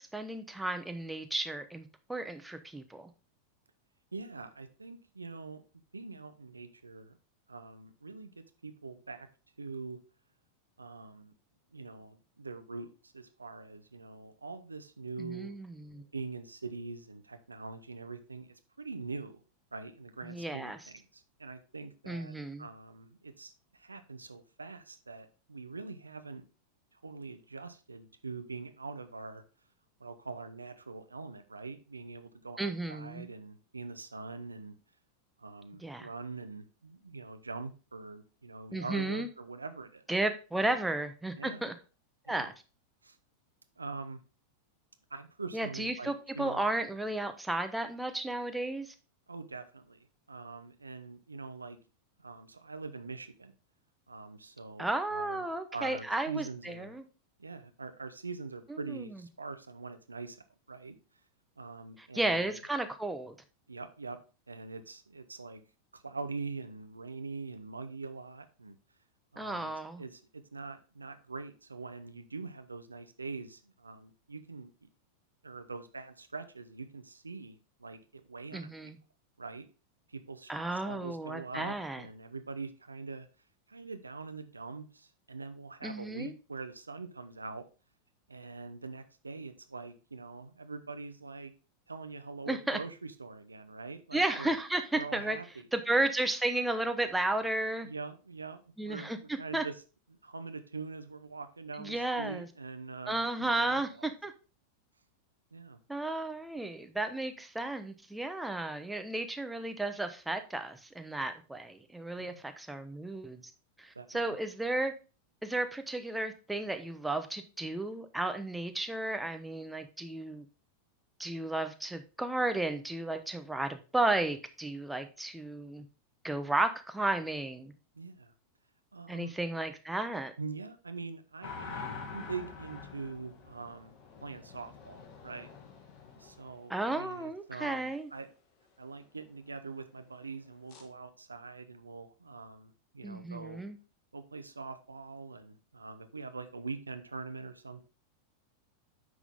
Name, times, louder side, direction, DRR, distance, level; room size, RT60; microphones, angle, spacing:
voice 1, 0.0-3.1 15.2-16.0 20.3-20.8 22.1-22.7 32.6-33.3 35.8-36.1 38.7-39.3 40.1-41.7 42.3-42.5 45.5-48.9 54.8-57.0 58.7-59.2 62.0-63.3 69.4-70.0 78.5-79.0 80.5-82.0 85.8-86.3 92.5-92.8 94.1-95.4 95.7-97.9 98.8-99.6 101.8-102.5 103.1-104.3 105.9-113.4 113.8-114.9 115.4-120.5 121.2-125.9 126.2-127.7 129.1-130.3 136.7-138.1 143.0-143.8, right 2 dB, 5° right, 7 dB, 1.0 m, -33 dB
voice 2, 4.1-5.6 5.9-7.2 7.5-9.3 9.6-10.0 10.8-11.3 11.7-15.5 15.9-19.4 19.7-22.3 22.6-26.4 26.9-29.4 30.0-34.8 35.4-40.0 40.6-40.7 41.4-41.6 42.3-42.5 43.0-43.2 43.8-44.2 45.1-46.6 49.3-51.8 52.2-53.5 54.1-55.4 55.7-57.0 57.4-61.0 61.6-62.6 63.7-64.2 64.5-65.6 65.9-68.8 69.3-69.7 70.0-74.7 75.4-78.9 79.4-79.7 80.1-83.3 83.7-87.6 88.3-91.5 91.9-94.5 94.9-95.6 97.8-99.7 100.2-104.1 105.5-105.8 112.2-112.4 113.9-114.4 127.9-128.3 128.9-129.3 130.4-133.9 134.2-135.5 136.2-138.3 138.8-143.6 144.1-147.8, right 4 dB, 80° right, 10 dB, 0.8 m, -43 dB
sound 1, 131.4-137.2 140.7-140.9, left 5 dB, 35° left, 1.8 m, -46 dB
9.4 x 6.1 x 3.5 m, 0.33 s
figure-of-eight pair, 90°, 0 cm